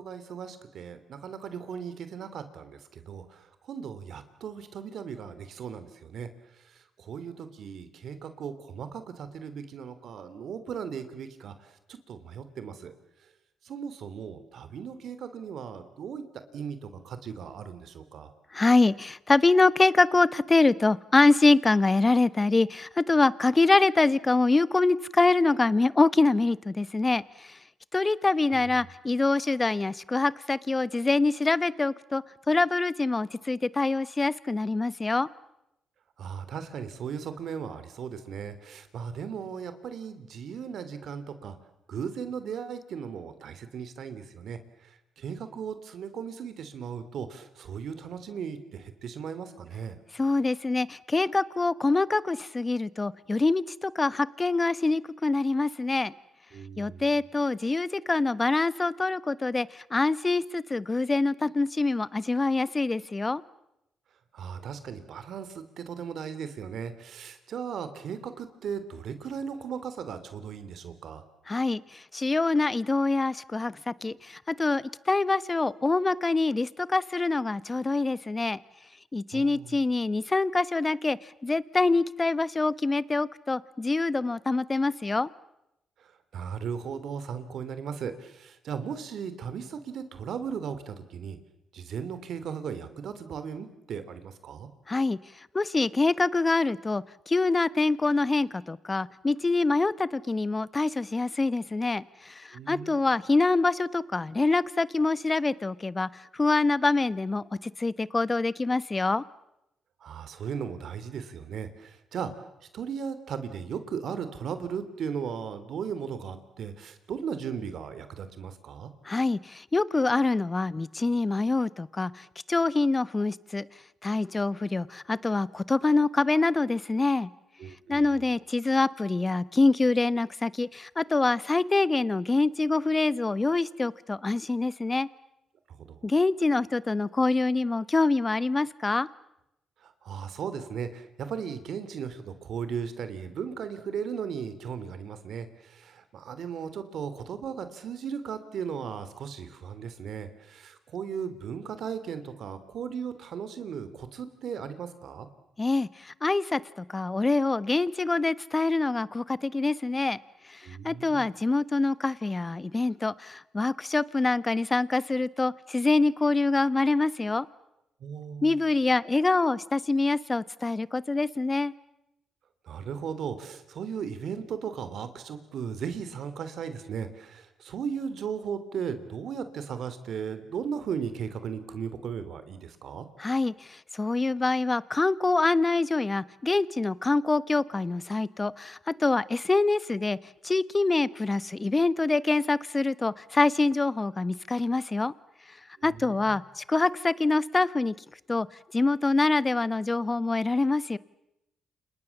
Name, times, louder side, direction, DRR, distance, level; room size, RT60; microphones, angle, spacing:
voice 1, 0.0-6.3 6.6-12.9 13.6-16.2 16.5-18.3 28.5-28.7 36.2-41.6 41.9-50.0 56.5-57.0 64.3-71.2 79.3-79.8 86.0-91.4 91.7-94.7 102.5-103.0 110.0-112.5 112.7-118.9 127.6-128.2 135.7-136.1 139.8-155.3 160.6-161.3 168.0-168.6 172.6-183.1 195.8-196.3, right 7 dB, 70° right, 11 dB, 3.2 m, -37 dB
voice 2, 18.5-27.6 27.9-35.3 50.1-56.1 56.8-63.4 71.5-78.6 79.1-85.3 94.9-95.2 95.5-109.2 119.0-123.7 124.0-127.3 127.9-135.1 136.0-139.1 155.6-160.2 160.5-167.5 168.4-171.7 183.2-190.2 190.4-195.1 195.8-197.9 198.3-198.5 198.7-201.0, left 3 dB, 25° left, 17 dB, 1.1 m, -25 dB
29.5 x 27.5 x 7.3 m, 0.87 s
cardioid pair, 90°, 0 cm